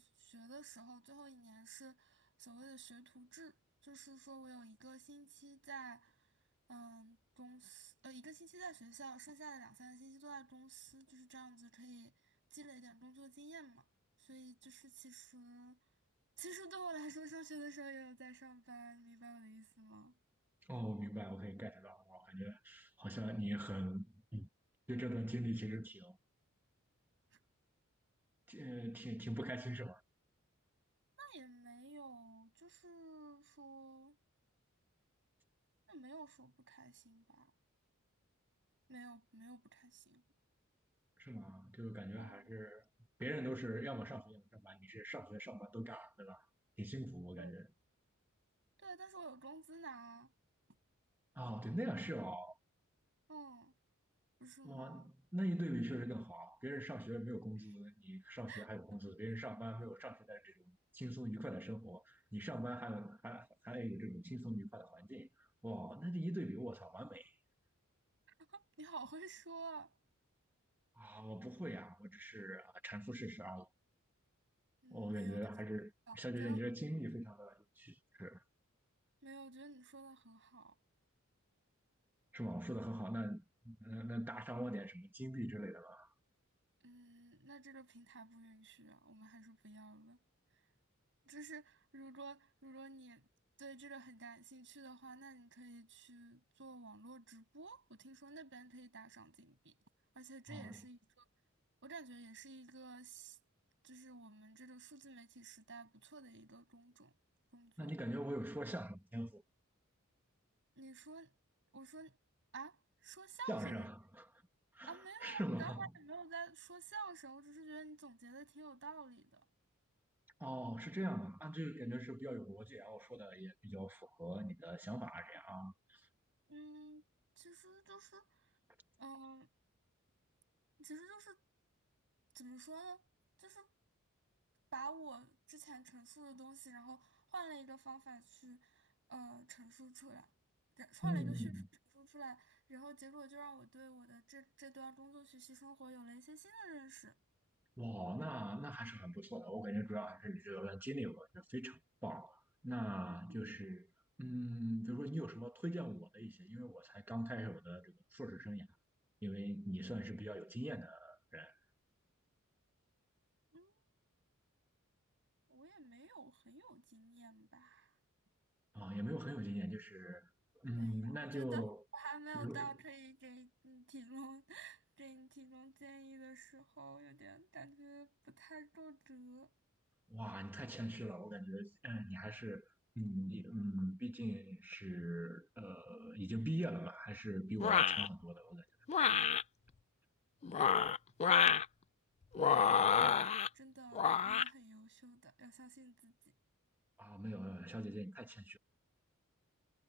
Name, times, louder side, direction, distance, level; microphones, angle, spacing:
voice 1, 0.0-3.6 3.8-6.1 6.7-12.1 12.5-13.8 14.2-15.8 16.4-20.1 31.2-34.2 35.9-37.5 38.9-40.2 42.2-42.4 47.4-47.5 48.8-50.3 53.3-53.7 54.4-55.1 58.5-58.7 68.5-69.9 74.8-75.6 76.1-76.6 79.2-80.7 86.8-90.2 91.2-93.2 93.6-99.7 100.1-101.2 101.8-103.4 103.8-107.1 107.5-107.9 110.8-111.3 111.7-112.2 112.5-113.9 114.9-119.4 126.5-127.0 127.4-128.4 129.0-129.5 130.8-131.4 132.3-133.0 133.4-133.7 134.7-140.3 140.8-141.5 141.9-147.2 153.1-153.7 163.5-163.9 165.5-167.9 170.8-171.7 171.9-179.5 192.4-196.1, right 4 dB, 60° right, 7.3 m, -52 dB
voice 2, 20.6-24.5 24.9-26.2 28.5-30.0 41.2-42.9 43.2-46.5 46.8-47.7 51.3-52.6 54.6-67.4 70.9-73.7 74.9-78.4 82.3-86.1 100.5-100.8 107.8-109.4 113.5-114.4 114.7-115.9 120.4-126.1 141.0-141.6 147.8-153.9 154.2-158.7 159.2-161.6 168.7-170.3 170.6-171.8 172.3-172.7 180.1-188.7 197.0-198.6, right 1 dB, 10° right, 1.5 m, -44 dB
sound 1, 187.6-188.1 188.9-189.4 190.4-191.6 192.3-193.5 193.9-194.5, left 7 dB, 30° left, 0.3 m, -30 dB
head